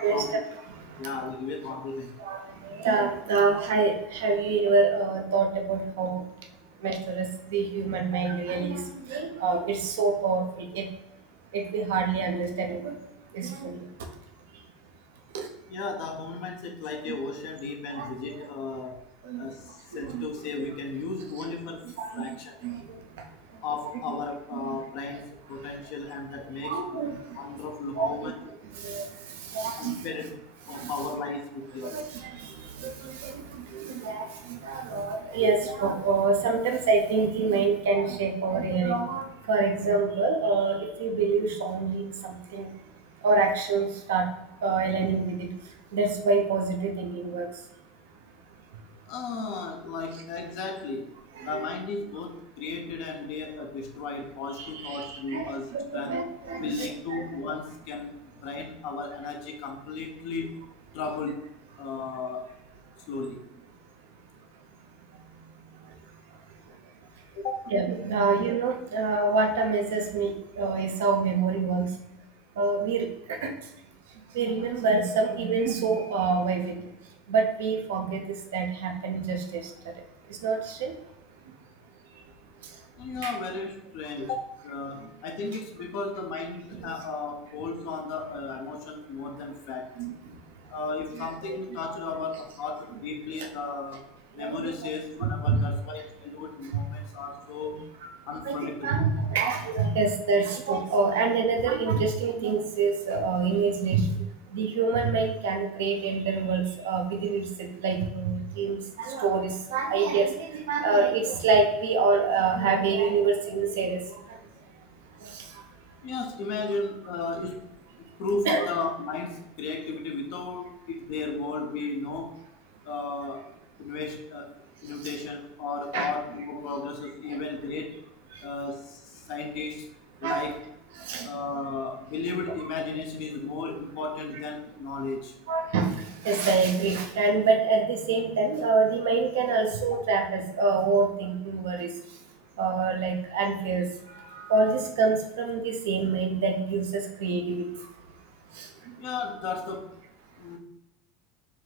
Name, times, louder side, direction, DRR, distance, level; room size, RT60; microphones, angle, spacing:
voice 1, 1.0-2.1 15.7-19.0 19.4-21.9 22.1-22.6 23.6-26.8 27.1-28.3 29.8-30.4 30.7-32.0 49.1-51.1 51.5-56.1 56.6-58.1 58.4-60.6 60.9-61.4 61.8-62.6 63.1-63.4 67.4-67.7 83.0-89.9 90.7-94.1 94.3-97.9 98.3-99.0 116.0-117.7 118.2-122.3 122.8-123.5 123.8-124.5 124.8-128.0 128.4-129.9 130.2-130.6 131.2-135.3 149.0-150.0 150.4-150.6, left 3 dB, 65° left, 3 dB, 0.6 m, -34 dB
voice 2, 2.2-6.2 6.8-8.8 9.1-10.9 11.5-13.0 13.3-13.8 17.9-18.1 19.3-19.4 19.9-20.3 22.0-22.2 22.6-22.8 24.6-24.8 26.6-27.2 28.0-28.3 28.8-29.0 29.5-30.0 30.7-30.9 31.9-32.0 32.8-33.4 33.7-42.7 43.2-44.2 44.6-45.5 45.9-47.5 51.4-51.6 54.6-56.9 67.7-71.9 72.6-73.1 73.4-73.5 74.3-76.7 77.3-79.4 80.4-80.9 83.2-83.3 90.0-90.1 91.8-91.9 94.4-94.9 95.2-95.6 96.7-96.8 98.4-104.2 104.5-114.0 118.5-118.7 125.0-125.1 125.9-126.1 130.2-130.4 131.1-131.3 135.5-135.9 136.2-141.9 142.6-143.9 144.3-147.6 148.6-148.7, right 4 dB, 80° right, 3 dB, 0.6 m, -26 dB
5.6 x 2.3 x 3.2 m, 0.90 s
hypercardioid pair, 90°, 0 cm